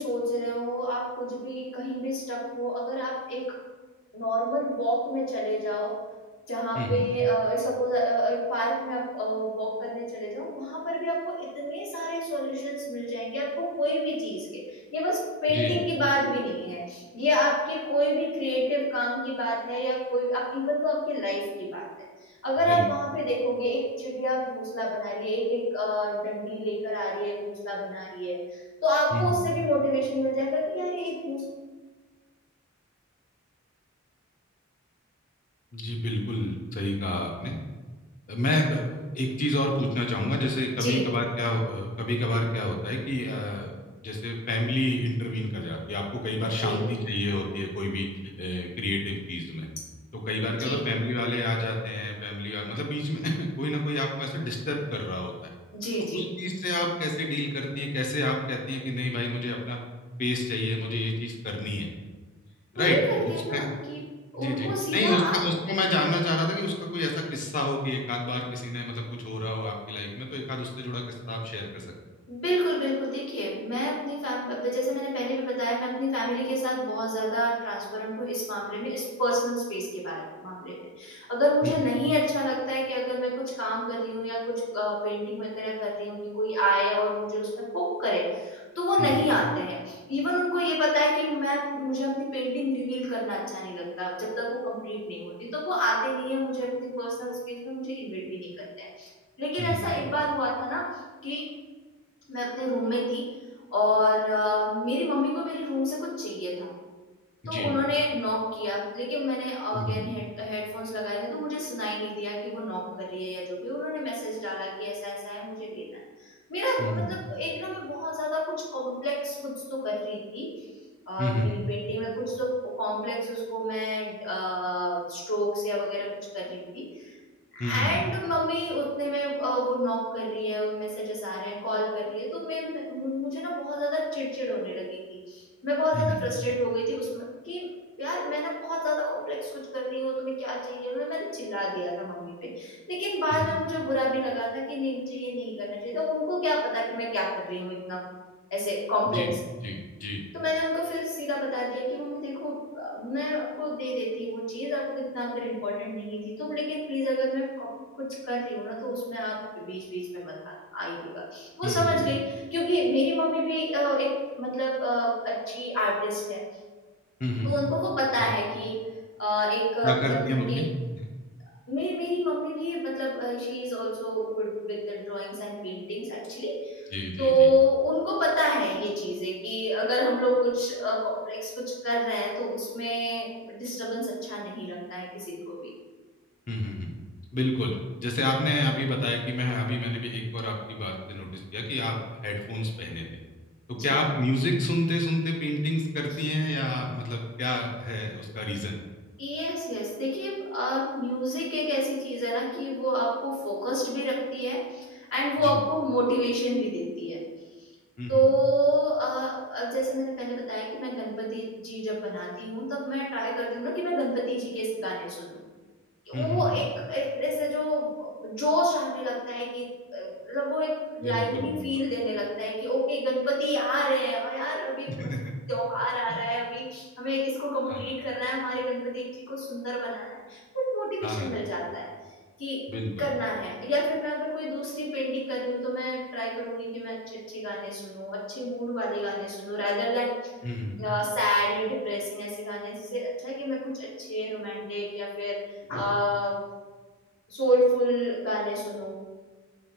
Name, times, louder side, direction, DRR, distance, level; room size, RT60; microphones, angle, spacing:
voice 1, 0.0-3.4 4.1-5.9 6.5-21.8 22.4-28.4 28.8-31.4 40.7-41.1 46.4-46.8 50.6-50.8 55.7-56.3 62.7-64.0 64.3-65.4 72.3-99.1 99.4-100.9 101.2-101.5 102.3-103.2 103.7-106.7 107.5-116.0 116.5-120.5 121.1-126.1 126.3-126.8 127.5-135.0 135.3-137.7 138.0-148.0 148.5-149.3 150.3-157.7 157.9-166.4 167.4-168.8 169.2-170.6 171.7-176.8 177.2-181.5 181.8-185.7 193.7-193.9 199.2-207.2 208.1-215.4 216.1-219.6 219.9-225.1 225.5-231.9 232.4-232.6 233.0-237.0 237.3-240.1 240.8-245.4 245.7-246.4 247.3-249.0, equal, 70° left, -4 dB, 1.2 m, -29 dB
voice 2, 35.7-37.6 38.3-43.7 44.0-48.1 48.4-49.7 50.2-55.3 56.1-59.8 60.2-61.9 62.7-63.7 64.4-71.9 81.6-81.7 89.0-89.1 99.6-99.8 107.4-107.7 109.7-110.0 116.8-117.1 121.2-121.6 127.6-128.0 135.9-136.2 143.3-143.5 149.1-149.3 149.6-150.2 161.6-161.9 167.2-167.6 168.2-168.3 169.8-170.7 176.9-177.3 186.5-187.0 187.3-193.1 193.7-198.8 205.4-205.6 208.0-208.1 216.1-216.4 221.0-221.6 224.9-225.3 226.1-226.2 227.7-227.8 231.0-231.3 232.7-232.9 240.4-240.8, left 1 dB, 40° left, 2 dB, 0.5 m, -29 dB
3.7 x 3.4 x 2.8 m, 1.3 s
head